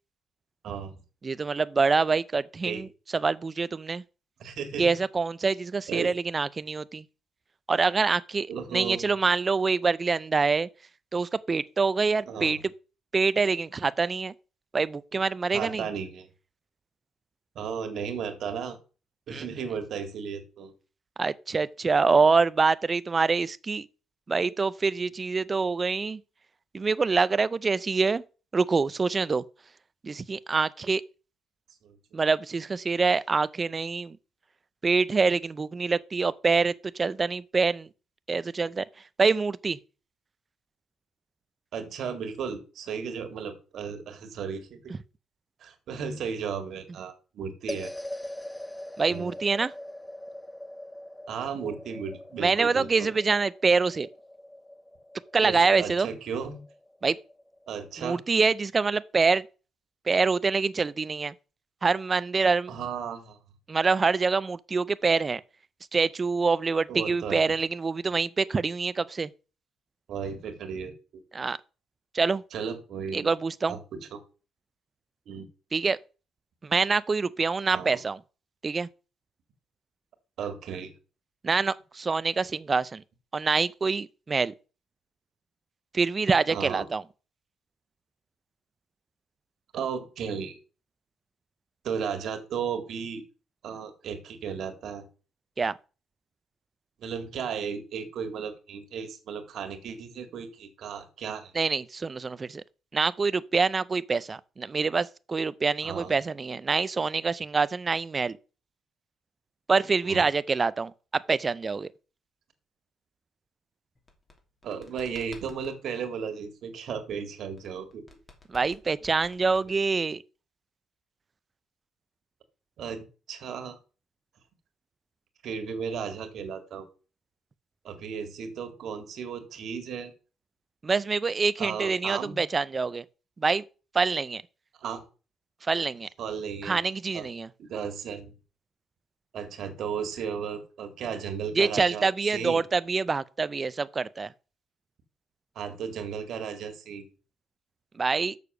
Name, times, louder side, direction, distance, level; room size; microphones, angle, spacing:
voice 1, 0.6-1.0 2.6-2.9 4.4-5.0 5.9-6.1 8.5-9.1 12.3-12.6 15.5-16.3 17.6-18.8 19.3-20.7 31.8-32.0 41.7-44.9 45.6-47.9 49.0-49.4 51.3-53.1 55.4-56.6 57.7-58.2 62.7-63.4 66.9-67.5 70.1-71.2 72.5-73.3 73.7-74.2 75.3-75.5 77.7-78.0 80.4-80.9 86.5-86.9 89.7-90.6 91.8-93.3 93.6-95.1 97.0-101.5 105.8-106.1 110.1-110.3 114.6-118.1 122.8-123.8 125.4-126.9 127.8-130.1 131.6-132.4 134.8-135.0 136.2-136.8 137.1-137.3 137.6-138.3 139.3-142.6 145.6-147.1, right 6 dB, 70° right, 1.9 m, -35 dB
voice 2, 1.2-4.0 4.8-7.0 7.7-10.7 11.1-12.6 13.1-14.3 14.7-15.9 19.3-19.5 21.2-23.9 24.3-26.2 26.7-28.2 28.5-29.4 30.0-31.0 32.1-34.2 34.8-37.9 38.3-38.8 39.2-39.8 49.0-49.7 52.4-54.1 55.3-56.1 57.0-57.2 58.0-59.4 60.1-61.3 61.8-62.7 63.7-65.4 65.9-69.3 71.3-71.6 72.1-72.4 73.1-73.8 75.7-76.0 76.6-78.2 78.6-78.9 81.4-83.0 83.3-84.5 85.9-87.0 95.6-95.7 101.5-102.6 102.9-108.4 109.7-111.9 118.5-120.2 130.8-133.0 133.4-133.6 133.9-134.4 135.7-136.1 136.6-137.5 141.6-144.3 148.0-148.4, right 4 dB, 30° right, 0.5 m, -25 dB
sound 1, 47.7-58.1, left 1 dB, 10° left, 0.6 m, -43 dB
sound 2, 114.0-115.8 117.6-120.1, left 2 dB, 25° left, 2.7 m, -52 dB
6.7 x 6.7 x 6.0 m
cardioid pair, 95°, 0 cm